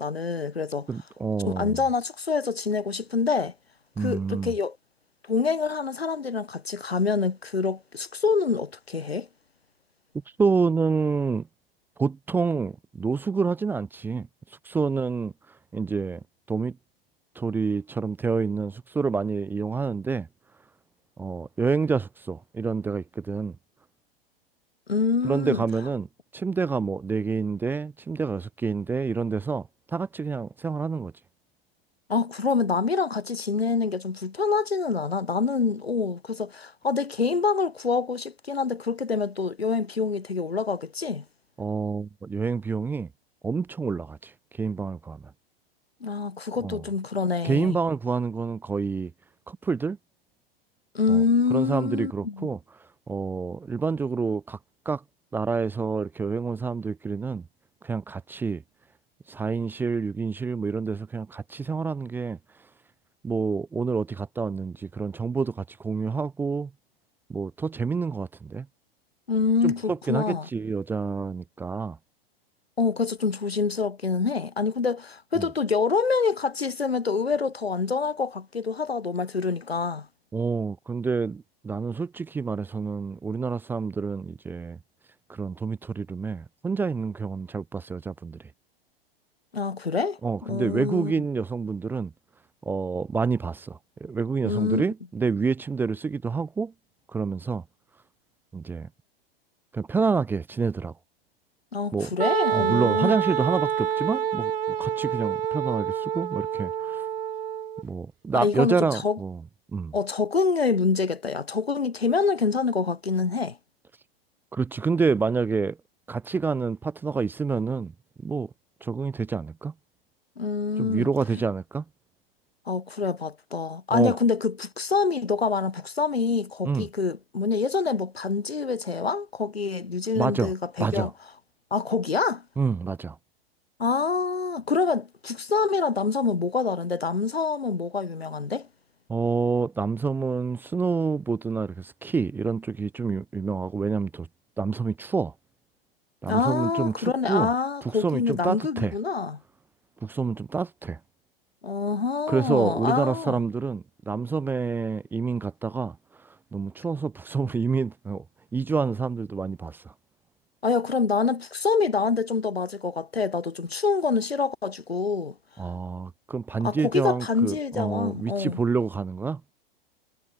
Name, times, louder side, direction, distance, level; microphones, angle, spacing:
voice 1, 0.0-0.9 1.4-3.5 4.0-4.8 5.3-9.3 24.9-25.6 32.1-41.2 46.0-47.8 50.9-52.5 69.3-70.5 72.8-80.1 89.5-91.1 94.4-94.8 101.7-103.2 108.3-109.2 109.9-113.6 120.4-121.1 122.7-131.1 131.7-132.4 133.8-138.7 146.3-149.4 151.6-153.4 160.6-165.3 166.6-168.6, left 5 dB, 85° left, 0.8 m, -26 dB
voice 2, 0.9-1.8 4.0-4.5 10.4-11.5 12.0-14.3 14.6-15.3 15.7-16.2 16.5-16.8 17.4-20.3 21.2-23.6 25.2-26.1 26.3-31.1 41.6-43.1 43.4-45.2 46.6-46.8 47.4-49.1 49.5-50.0 51.1-51.2 51.5-52.6 53.1-54.6 54.9-55.0 55.3-57.4 57.8-58.6 59.3-62.4 63.2-66.7 67.3-68.7 69.6-72.0 75.4-75.5 80.3-84.8 85.3-88.4 90.2-92.1 92.7-96.7 97.1-97.6 98.5-98.9 99.7-100.9 101.9-102.1 102.5-107.0 107.8-109.4 109.7-109.9 114.5-115.8 116.1-117.9 118.2-118.5 118.8-119.7 120.8-121.8 123.9-124.2 126.6-126.9 130.2-130.5 130.8-131.1 132.6-133.2 139.1-144.3 144.6-145.3 146.2-147.5 147.8-148.9 150.0-151.0 152.3-156.0 156.5-158.2 158.5-159.9 165.6-169.5, right 5 dB, 5° right, 0.5 m, -28 dB
Wind instrument woodwind instrument, 102.2-107.8, right 9 dB, 70° right, 0.5 m, -27 dB
figure-of-eight pair, 105°, 30 cm